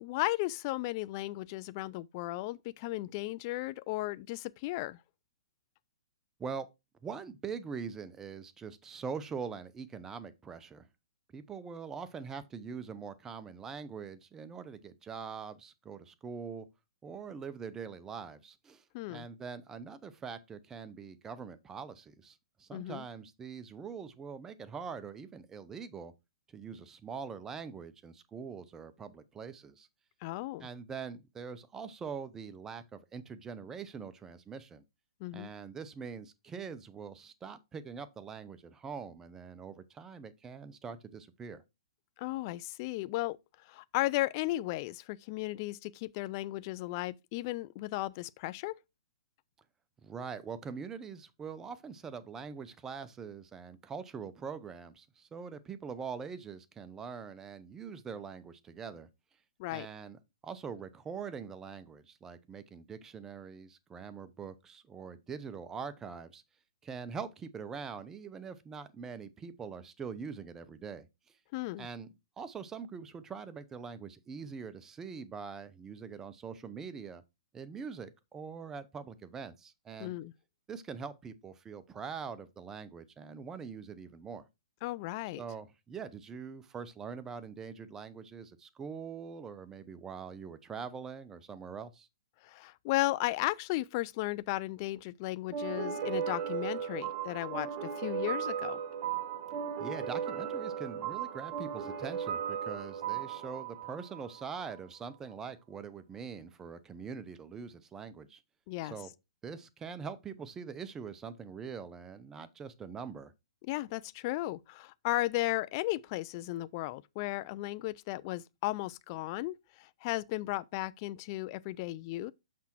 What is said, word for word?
Why do so many languages around the world become endangered or disappear? Well, one big reason is just social and economic pressure. People will often have to use a more common language in order to get jobs, go to school, or live their daily lives. Hmm. And then another factor can be government policies. Hmm. Sometimes these rules will make it hard or even illegal to use a smaller language in schools or public places. Oh. And then there's also the lack of intergenerational transmission. Hmm. And this means kids will stop picking up the language at home, and then over time, it can start to disappear. Oh, I see. Well, are there any ways for communities to keep their languages alive even with all this pressure? Right. Well, communities will often set up language classes and cultural programs so that people of all ages can learn and use their language together. Right. And also recording the language, like making dictionaries, grammar books, or digital archives, can help keep it around, even if not many people are still using it every day. Hmm. And also, some groups will try to make their language easier to see by using it on social media, in music, or at public events. And Mm. this can help people feel proud of the language and want to use it even more. Oh, right. So, yeah, did you first learn about endangered languages at school or maybe while you were traveling or somewhere else? Well, I actually first learned about endangered languages in a documentary that I watched a few years ago. Yeah, documentaries can really grab people's attention because they show the personal side of something like what it would mean for a community to lose its language. Yes. So, this can help people see the issue as something real and not just a number. Yeah, that's true. Are there any places in the world where a language that was almost gone has been brought back into everyday use?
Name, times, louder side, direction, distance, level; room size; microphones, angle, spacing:
voice 1, 0.0-5.0 18.9-19.3 22.7-23.0 30.2-30.7 35.2-35.5 42.2-43.4 43.7-48.7 59.6-59.9 71.5-71.9 80.0-80.3 84.8-85.4 92.4-98.8 108.7-109.0 113.7-122.3, left 18 dB, 40° left, 0.3 m, -35 dB
voice 2, 7.0-10.9 11.3-16.7 17.0-26.1 26.5-29.9 30.6-34.8 35.3-41.6 50.0-59.1 59.7-66.4 66.8-71.1 71.8-72.1 72.4-77.2 77.5-80.1 80.7-84.5 85.4-92.1 99.8-108.4 108.8-109.1 109.4-113.3, right 6 dB, 15° right, 0.7 m, -43 dB
sound 1, 95.5-104.8, right 8 dB, 35° right, 1.4 m, -36 dB
6.0 x 5.7 x 4.4 m
hypercardioid pair, 135°, 3 cm